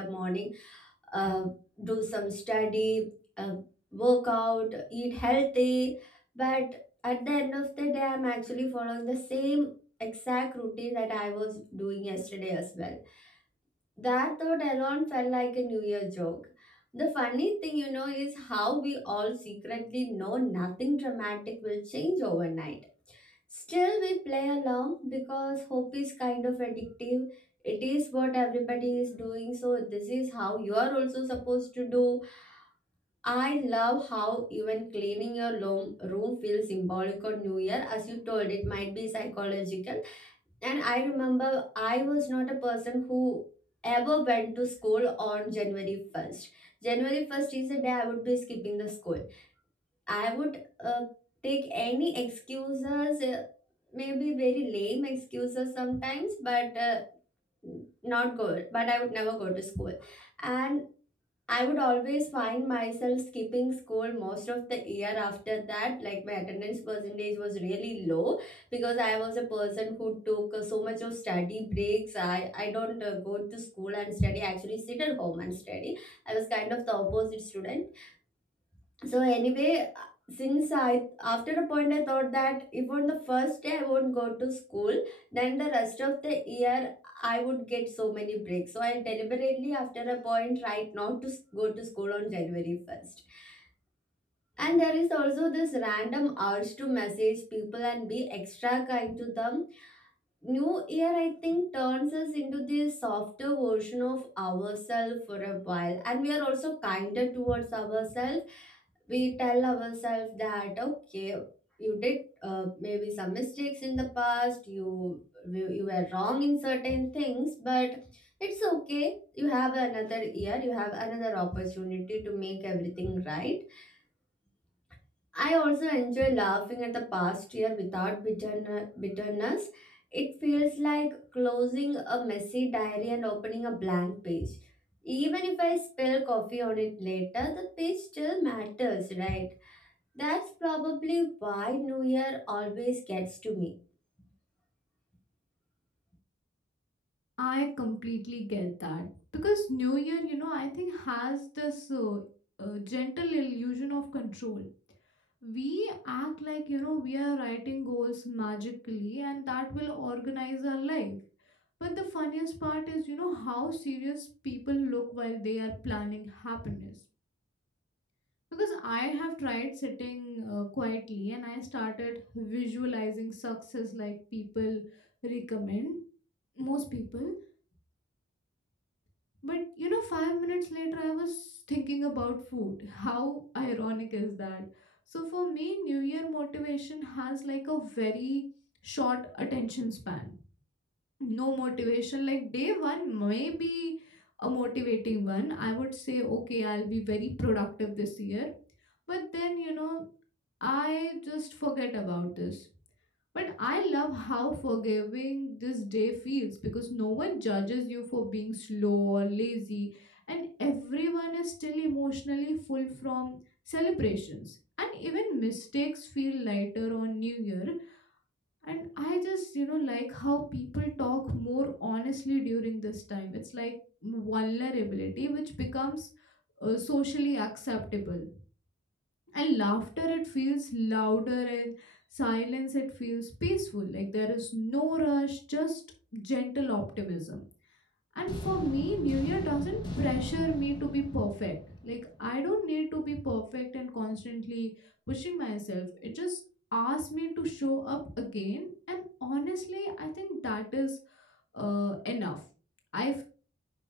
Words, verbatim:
morning, uh, do some study, uh, work out, eat healthy. But at the end of the day, I'm actually following the same exact routine that I was doing yesterday as well. That thought alone felt like a New Year joke. The funny thing, you know, is how we all secretly know nothing dramatic will change overnight. Still, we play along because hope is kind of addictive. It is what everybody is doing, so this is how you are also supposed to do. I love how even cleaning your lo- room feels symbolic on New Year. As you told, it might be psychological. And I remember I was not a person who ever went to school on January first. January first is the day I would be skipping the school. I would uh, take any excuses, uh, maybe very lame excuses sometimes, but uh, not good. But I would never go to school. And I would always find myself skipping school most of the year after that. Like my attendance percentage was really low because I was a person who took uh, so much of study breaks. I, I don't uh, go to school and study, I actually sit at home and study. I was kind of the opposite student. So anyway, since I after a point I thought that if on the first day I won't go to school, then the rest of the year I would get so many breaks. So I deliberately after a point tried not to s- go to school on January first. And there is also this random urge to message people and be extra kind to them. New Year, I think, turns us into this softer version of ourselves for a while, and we are also kinder towards ourselves. We tell ourselves that okay, you did uh, maybe some mistakes in the past, you you you were wrong in certain things, but it's okay. You have another year, you have another opportunity to make everything right. I also enjoy laughing at the past year without bitter- bitterness. It feels like closing a messy diary and opening a blank page. Even if I spill coffee on it later, the page still matters, right? That's probably why New Year always gets to me. I completely get that because New Year, you know, I think has this uh, uh, gentle illusion of control. We act like, you know, we are writing goals magically and that will organize our life. But the funniest part is, you know, how serious people look while they are planning happiness. Because I have tried sitting uh, quietly and I started visualizing success like people recommend, most people. But you know, five minutes later, I was thinking about food. How ironic is that? So, for me, New Year motivation has like a very short attention span. No motivation, like day one may be a motivating one. I would say, okay, I'll be very productive this year. But then, you know, I just forget about this. But I love how forgiving this day feels because no one judges you for being slow or lazy, and everyone is still emotionally full from celebrations. And even mistakes feel lighter on New Year. And I just, you know, like how people talk more honestly during this time. It's like vulnerability, which becomes uh, socially acceptable, and laughter it feels louder and silence it feels peaceful, like there is no rush, just gentle optimism. And for me, New Year doesn't pressure me to be perfect. Like I don't need to be perfect and constantly pushing myself. It just asks me to show up again, and honestly I think that is uh, enough. I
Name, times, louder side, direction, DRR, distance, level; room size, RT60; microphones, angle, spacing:
voice 1, 0.0-1.5 1.8-3.1 3.4-3.6 3.9-6.7 7.0-9.7 10.0-13.3 14.0-22.8 23.1-27.2 27.6-32.7 33.2-40.3 40.6-43.4 43.8-49.4 50.1-51.0 51.4-53.4 53.9-57.0 57.6-60.8 61.5-78.1 79.0-80.1 80.4-93.0 93.3-93.6 94.6-100.0 100.4-108.8 109.1-111.4 111.8-118.0 118.4-123.9 125.3-134.6 135.0-139.9 140.1-143.7, equal, 5° left, -2 dB, 2.3 m, -31 dB
voice 2, 147.4-149.1 149.4-152.2 152.6-154.7 155.4-161.2 161.8-166.9 168.5-174.8 175.2-176.0 176.6-177.3 179.4-184.6 185.1-188.4 188.8-190.3 191.2-198.5 199.1-200.0 200.6-202.7 203.3-213.4 213.7-218.0 218.6-223.7 224.0-226.1 226.6-228.3 229.3-235.8 236.1-237.4 238.1-241.6 241.8-244.7 245.1-246.4 246.7-251.0 251.5-252.4 252.9-253.2, equal, 65° left, 2 dB, 1.6 m, -32 dB
sound 1, 238.3-242.2, left 1 dB, 20° left, 1.0 m, -38 dB
10.0 x 5.6 x 2.6 m, 0.36 s
head